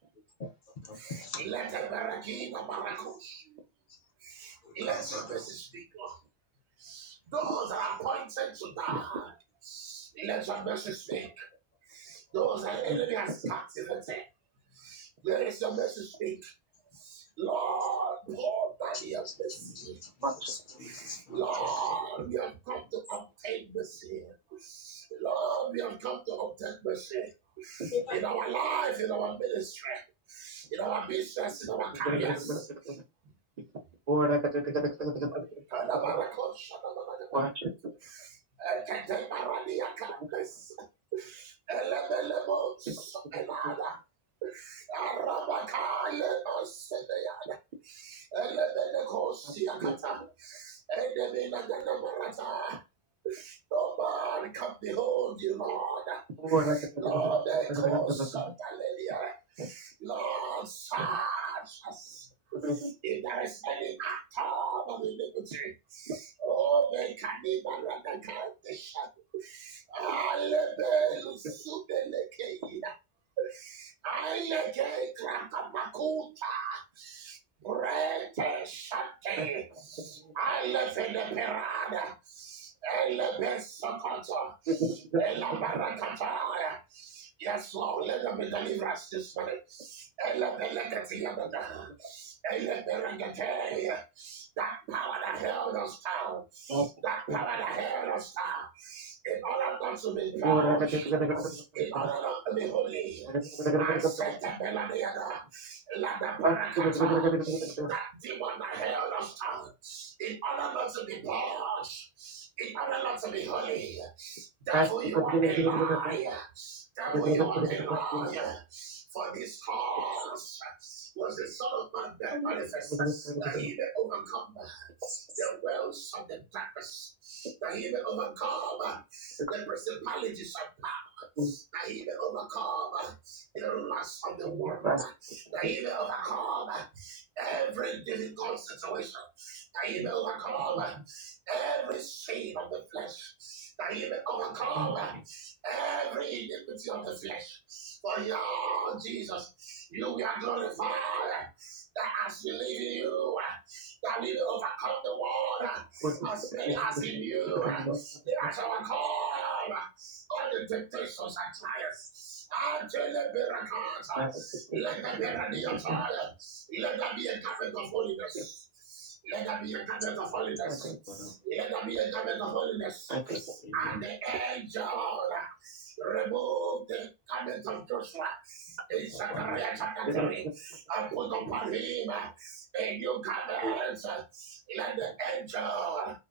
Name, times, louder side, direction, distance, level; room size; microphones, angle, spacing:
voice 1, 0.8-1.5 4.9-5.4 19.2-19.3 20.4-21.7 27.9-28.2 171.1-171.3 173.6-174.0 179.3-179.6 181.4-181.6 183.6-183.7, left 4 dB, 60° left, 0.6 m, -39 dB
voice 2, 1.4-3.0 4.8-5.4 7.3-8.5 8.8-9.2 10.2-10.8 11.1-11.3 12.3-13.6 13.9-14.2 15.3-15.9 16.2-16.3 17.4-19.5 21.3-22.8 23.1-23.2 23.4-23.8 25.2-27.3 28.1-30.0 30.8-32.4 35.7-36.5 38.6-39.9 40.3-40.4 41.7-42.7 43.3-43.9 44.9-46.6 46.9-47.3 48.3-50.2 50.9-52.7 53.7-56.2 57.0-58.1 58.3-59.3 60.1-60.6 60.9-61.6 63.0-65.3 65.5-65.7 66.4-68.5 69.0-69.1 69.9-71.3 71.7-72.5 73.4-73.5 74.0-76.8 77.7-78.6 78.9-79.6 80.4-82.1 82.8-84.5 85.2-86.8 87.4-89.0 89.4-89.6 90.2-91.7 92.4-94.0 94.6-96.4 97.0-98.6 99.3-101.2 101.8-103.1 103.8-105.4 105.9-107.3 107.9-109.6 110.2-111.9 112.6-114.1 114.7-116.4 117.0-118.5 119.2-120.4 120.6-120.7 121.2-122.8 123.4-124.4 125.4-125.9 126.5-126.6 127.6-129.0 129.5-131.0 131.7-133.1 133.6-135.1 135.5-136.8 137.4-138.6 138.8-139.0 139.8-140.9 141.5-142.0 142.3-142.6 142.9-143.1 143.8-145.1 145.6-146.6 146.9-147.4 148.0-149.4 149.9-151.4 152.0-153.5 154.0-155.8 156.2-157.8 158.3-159.8 160.3-161.9 162.5-164.2 164.7-166.3 166.7-168.3 169.3-170.7 171.5-172.9 173.7-175.5 176.0-177.0 177.3-178.3 178.9-180.4 180.9-182.3 182.7-184.2 184.7-186.1, right 7 dB, 85° right, 0.9 m, -33 dB
voice 3, 32.1-32.6 32.9-33.0 34.1-35.4 37.3-37.7 49.8-49.9 56.4-56.8 57.7-58.0 59.6-59.7 62.6-62.9 79.4-79.5 84.7-84.8 96.7-96.9 97.3-97.4 100.4-101.4 103.6-103.8 104.2-104.3 106.4-106.6 106.8-107.9 114.7-114.9 115.1-116.2 117.1-118.3 122.3-122.6 123.0-123.7 131.4-131.5 134.5-135.0 135.6-135.7 140.0-140.1 144.8-144.9 156.0-156.1 156.7-156.8 157.6-158.0 164.2-164.3 164.7-164.8 165.5-165.6 165.9-166.0 170.6-170.9 173.1-173.4 180.1-180.3, right 2 dB, 55° right, 0.5 m, -29 dB
2.4 x 2.2 x 2.3 m
omnidirectional pair, 1.1 m